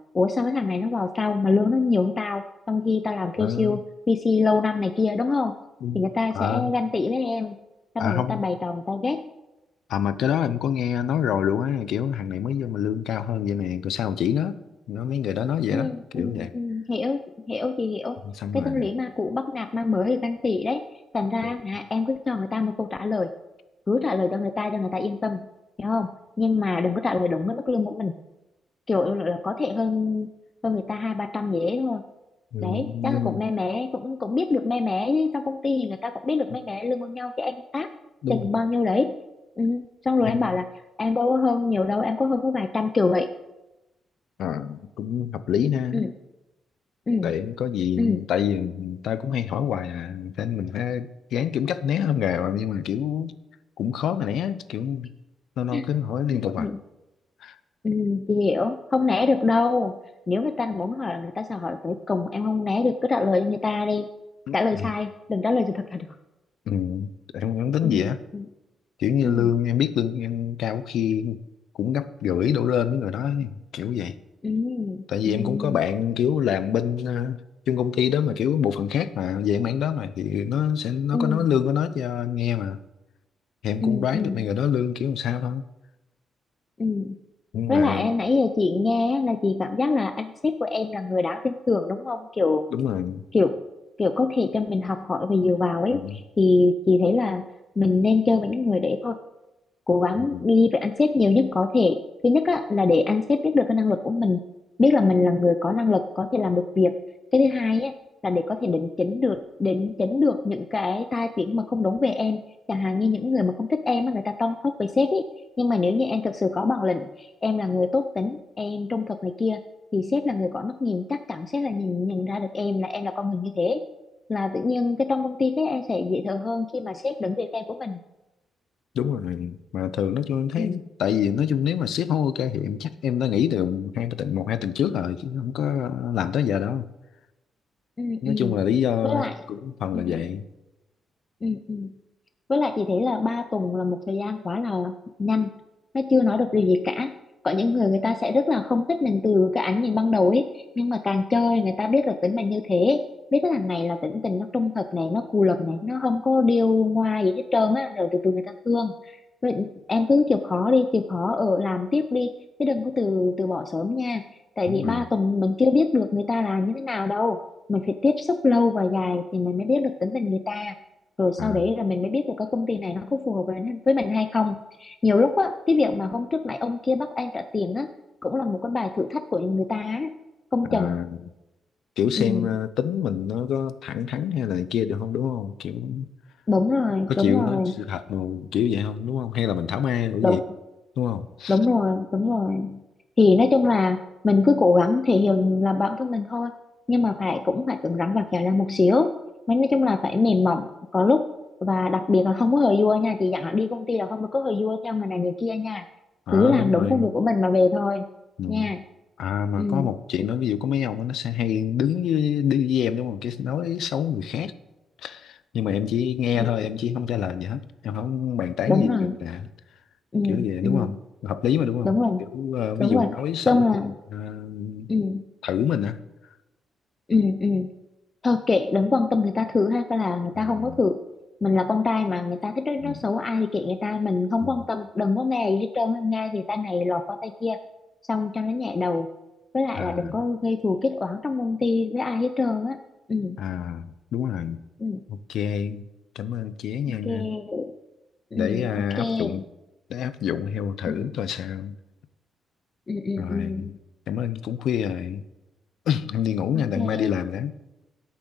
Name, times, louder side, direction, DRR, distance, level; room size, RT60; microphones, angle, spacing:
voice 1, 0.1-3.8 4.1-5.5 5.9-7.6 8.0-9.2 15.7-18.2 18.5-20.8 21.1-23.3 23.9-25.4 25.8-26.1 26.4-28.1 28.9-30.3 30.6-32.0 32.6-37.9 38.3-39.2 39.6-40.7 41.0-43.3 45.9-46.1 47.1-47.3 48.0-48.2 55.7-55.8 56.3-56.8 57.8-59.9 60.3-64.1 64.5-66.1 67.8-68.4 69.2-69.5 74.4-75.8 81.1-81.5 83.8-84.4 86.8-87.2 87.7-92.7 93.3-93.6 94.0-97.4 97.8-99.2 99.9-104.4 104.8-107.0 107.3-107.9 108.2-112.4 112.7-115.3 115.6-119.6 119.9-123.8 124.3-128.0 130.6-130.8 138.0-138.6 139.1-139.3 139.9-140.2 141.4-141.9 142.5-144.9 145.2-145.5 145.9-147.1 147.4-153.0 153.3-162.3 162.6-164.2 164.6-167.4 167.7-170.8 171.2-177.9 178.2-180.1 180.5-181.0 182.2-182.5 186.5-187.7 190.2-190.4 191.5-192.8 193.2-196.5 196.9-199.1 199.5-201.2 201.6-205.8 206.3-208.1 208.5-208.8 209.6-209.9 216.4-216.5 218.7-219.2 220.1-220.9 221.8-222.2 222.8-223.1 223.5-223.9 224.9-225.2 227.1-227.7 228.2-231.0 231.4-237.6 238.1-239.1 239.5-242.8 243.1-243.4 244.8-245.0 247.1-247.7 248.3-249.4 250.8-251.1 252.9-253.7 256.8-257.1, left 4 dB, 25° left, 9 dB, 0.5 m, -24 dB
voice 2, 3.4-3.8 5.8-6.0 6.3-6.8 8.0-8.5 9.9-14.6 14.9-16.5 18.2-18.9 21.4-21.6 32.5-33.4 38.2-38.5 40.2-40.5 44.4-46.0 47.2-53.4 53.8-55.1 55.6-56.7 57.4-57.6 64.5-64.9 66.7-68.2 69.0-71.4 71.8-74.2 75.1-77.4 77.7-82.8 83.6-85.6 87.5-88.1 92.7-93.2 95.9-96.2 100.3-100.4 128.9-136.9 138.2-140.4 164.7-165.1 171.4-171.6 180.7-181.2 182.0-186.1 187.1-190.4 191.0-191.6 206.3-207.1 208.4-208.7 209.2-214.5 215.0-219.4 220.3-220.9 221.2-221.9 222.3-223.6 224.1-224.9 225.4-226.0 230.4-230.8 232.8-233.0 234.4-234.6 239.8-240.2 243.4-244.6 245.1-245.8 246.2-247.3 248.3-249.4 249.9-251.8 253.2-253.7 254.1-255.2 255.9-257.5, left 9 dB, 80° left, 14 dB, 0.6 m, -26 dB
15.0 x 8.5 x 4.0 m, 1.0 s
cardioid pair, 155°, 0 cm